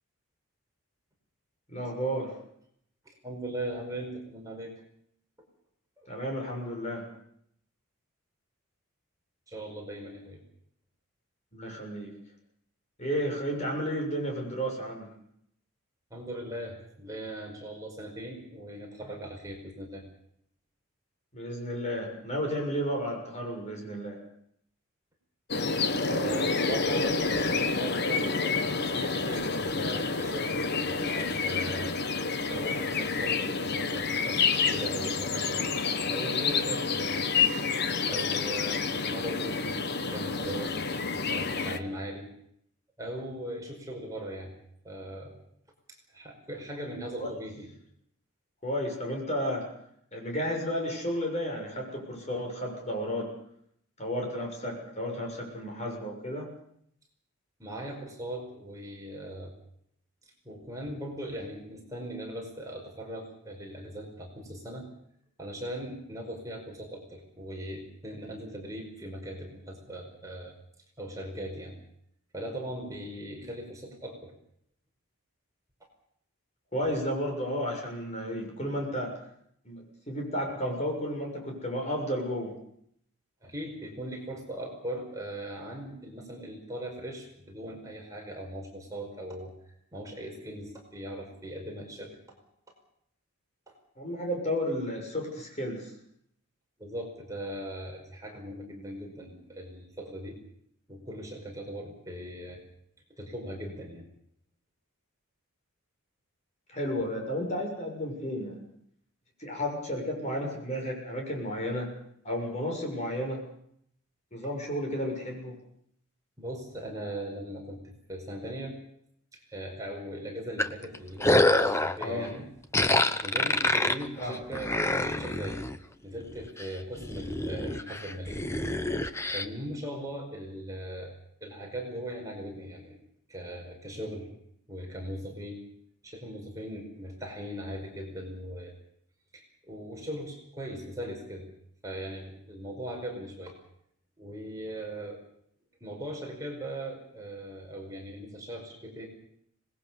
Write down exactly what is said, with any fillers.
الأخبار. الحمد لله، عامل ايه؟ انت طمنا عليك. ان تمام الحمد لله. شاء الله دايما يا حبيبي. الله يخليك. ايه خ- انت عامل ايه الدنيا في الدراسة عندك؟ الحمد لله، ليا ان شاء الله سنتين ونتخرج على خير باذن الله. بإذن الله. ناوي تعمل ايه بقى بعد التخرج بإذن الله؟ أه بصراحه يعني ناوي اكمل في قصه ان انا اذاكر واروح مثلا كورسات مثلا في حاجات كتيره او اتعلم او الامور التانيه يعني. او آه، ان انا برضو اكمل دراسه في تعليم عالي، او اشوف شغل بره يعني. ف ح- حاجه من هذا القبيل يعني. كويس. كويس. طب انت مجهز بقى للشغل ده؟ يعني خدت كورسات، خدت دورات، طورت نفسك طورت نفسك في المحاسبة وكده؟ معايا كورسات و وكمان برضو يعني مستني إن أنا بس أتفرغ للأجازات بتاعت نص السنة علشان ناخد فيها كورسات أكتر وننزل تدريب في مكاتب محاسبة آه، أو شركات يعني. فده طبعا بيخلي فرصتك أكبر. كويس ده برضه، اه عشان كل ما انت السي في بتاعك كان قوي، كل ما انت كنت افضل جوه. أكيد بيكون ليك فرصة أكبر آه، عن مثلا اللي طالع فريش بدون أي حاجة أو معهوش كورسات أو معهوش أي سكيلز بيعرف يقدمها للشركة. اهم حاجة تطور السوفت سكيلز. بالظبط، ده دي حاجة مهمة جدا جدا الفترة دي، وكل الشركات يعتبر ب- بتطلبها جدا يعني. حلو ده. طب انت عايز تقدم فين يعني؟ في حاطط شركات معينة في دماغك، أماكن معينة أو مناصب معينة، نظام شغل كده بتحبه؟ بص، أنا لما كنت في سنة تانية آه، أو الأجازة اللي فاتت اللي هي الأجازة الصيفية اه. يعني، نزلت تدريب في شركة مانجر زيي. نزلت في قسم المحاسبة المالية. فالمهم ما شاء الله ال- الحاجات جوه يعني عجبتني يعني، ك- كشغل وكموظفين. شايف الموظفين مرتاحين عادي جدا و- والشغل كويس وسلس كده. فيعني الموضوع عجبني شوية. وموضوع الشركات بقى آه، أو يعني مثلا أشتغل في شركة إيه،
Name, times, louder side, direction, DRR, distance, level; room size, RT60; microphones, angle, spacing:
voice 1, 1.7-2.3 6.1-7.1 11.5-12.1 13.0-15.1 21.3-24.2 47.2-47.3 48.6-49.7 50.1-53.3 54.0-56.5 76.7-79.2 79.6-82.5 94.0-95.9 106.7-108.7 109.4-111.9 112.2-113.4 114.3-115.6 122.0-122.3 124.2-124.4, equal, 30° left, 1 dB, 6.8 m, -32 dB
voice 2, 3.1-4.7 6.0-6.1 9.5-10.4 16.1-20.0 26.1-32.0 32.4-35.7 36.0-37.3 38.1-40.9 41.3-42.3 43.0-44.5 44.8-45.4 45.9-47.7 57.6-59.5 60.5-64.9 65.4-70.5 71.0-71.8 72.3-74.3 83.4-89.5 89.9-92.2 96.8-100.4 100.9-102.6 103.2-104.1 116.4-118.8 119.3-122.5 123.2-125.6 126.0-128.4 128.8-128.9 129.2-131.1 131.4-133.0 133.3-134.3 134.7-135.6 136.0-138.7 139.3-141.5 141.8-143.5 144.2-145.2 145.8-149.1, right 1 dB, 15° right, 0 dB, 5.2 m, -39 dB
sound 1, 25.5-41.8, left 4 dB, 50° left, 1.3 m, -29 dB
horrible gurgling monster, 120.6-122.0 122.7-125.8 126.2-126.6 127.0-129.4, left 2 dB, 10° left, 0.9 m, -27 dB
25.5 x 20.0 x 7.0 m, 0.71 s
head